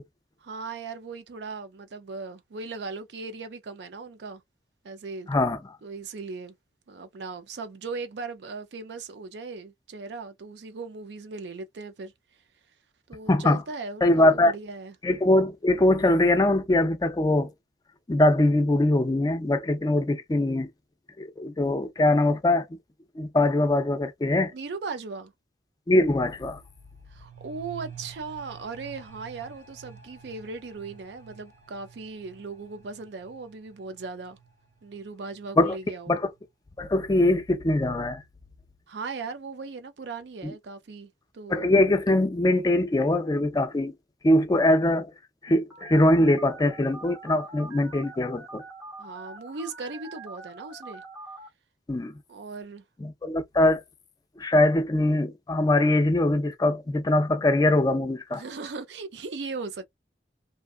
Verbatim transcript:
हाँ यार, वही थोड़ा मतलब अ, वही लगा लो कि एरिया भी कम है ना उनका ऐसे। हाँ तो इसीलिए अपना सब जो एक बार फेमस हो जाए चेहरा तो उसी को मूवीज में ले लेते हैं फिर। तो चलता है सही उनका, तो बात है। बढ़िया है। एक वो एक वो चल रही है ना उनकी अभी तक वो, दादी जी बूढ़ी हो गई हैं बट लेकिन वो दिखती नहीं है। जो क्या नाम उसका, बाजवा बाजवा करके है। नीरू बाजवा। नीरू बाजवा। ओ अच्छा। अरे हाँ यार, वो तो सबकी फेवरेट हीरोइन है, मतलब काफी लोगों को पसंद है वो अभी भी बहुत ज्यादा। नीरू बाजवा को बट ले उसकी गया हो। बट उसकी बट उसकी एज कितनी ज्यादा है। हाँ यार, वो वही है ना, पुरानी है काफी। तो बट ये है कि उसने मेंटेन किया हुआ फिर भी काफी, कि उसको एज अ हीरोइन ले पाते हैं फिल्म को, इतना उसने मेंटेन किया खुद को। हाँ, मूवीज करी भी तो बहुत है ना उसने। हम्म। और मेरे को लगता है शायद इतनी हमारी एज नहीं होगी जिसका जितना उसका करियर होगा मूवीज का। ये हो सकता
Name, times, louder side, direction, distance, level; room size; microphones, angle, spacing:
voice 1, 0.4-4.4 4.8-5.3 5.8-6.5 6.9-12.1 13.1-14.9 24.5-25.3 27.1-34.4 34.8-36.2 38.9-41.7 45.5-45.6 49.0-51.0 52.3-52.8 58.3-59.8, right 4 dB, 70° right, 0.5 m, -38 dB
voice 2, 5.3-5.6 13.3-13.6 14.0-14.5 15.0-17.5 18.1-20.7 21.2-22.7 23.2-24.5 25.9-26.6 35.6-35.8 36.1-36.3 36.8-38.2 41.5-43.9 44.2-45.1 45.4-48.6 51.9-52.1 53.0-53.8 54.4-58.4, left 1 dB, 20° left, 0.4 m, -22 dB
sound 1, 26.6-36.0 36.3-36.4, right 6 dB, 50° right, 1.0 m, -50 dB
Telephone, 45.7-51.5, right 2 dB, 10° right, 1.0 m, -44 dB
2.5 x 2.3 x 2.4 m
head